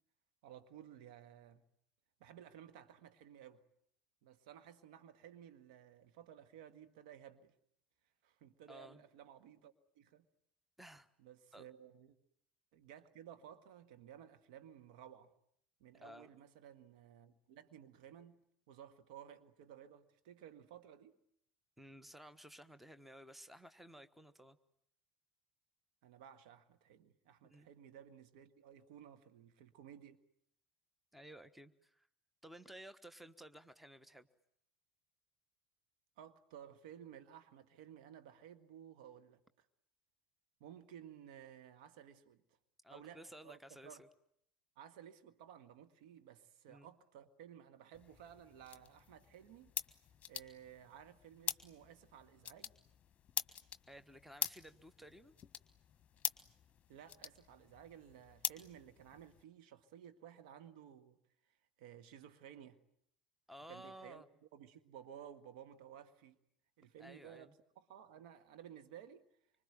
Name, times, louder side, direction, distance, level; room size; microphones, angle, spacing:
voice 1, 0.4-1.6 2.2-3.6 4.2-7.5 8.2-10.2 11.2-12.2 12.7-15.3 15.8-18.4 18.7-21.1 26.0-30.2 36.2-39.7 40.6-42.4 42.9-44.0 44.7-49.7 50.3-52.7 56.9-61.2 61.8-62.8 63.7-64.2 64.5-66.4 66.8-69.2, right 9 dB, 60° right, 1.6 m, -56 dB
voice 2, 8.7-9.0 10.8-11.1 11.5-11.7 15.9-16.3 21.8-24.6 27.5-27.7 31.1-32.1 32.4-34.3 42.8-44.1 46.7-46.9 53.9-55.3 63.5-64.3 67.0-67.5, right 1 dB, 5° right, 1.2 m, -55 dB
sound 1, 47.9-59.4, left 9 dB, 30° left, 1.3 m, -45 dB
25.5 x 25.0 x 9.3 m
figure-of-eight pair, 70°, 5 cm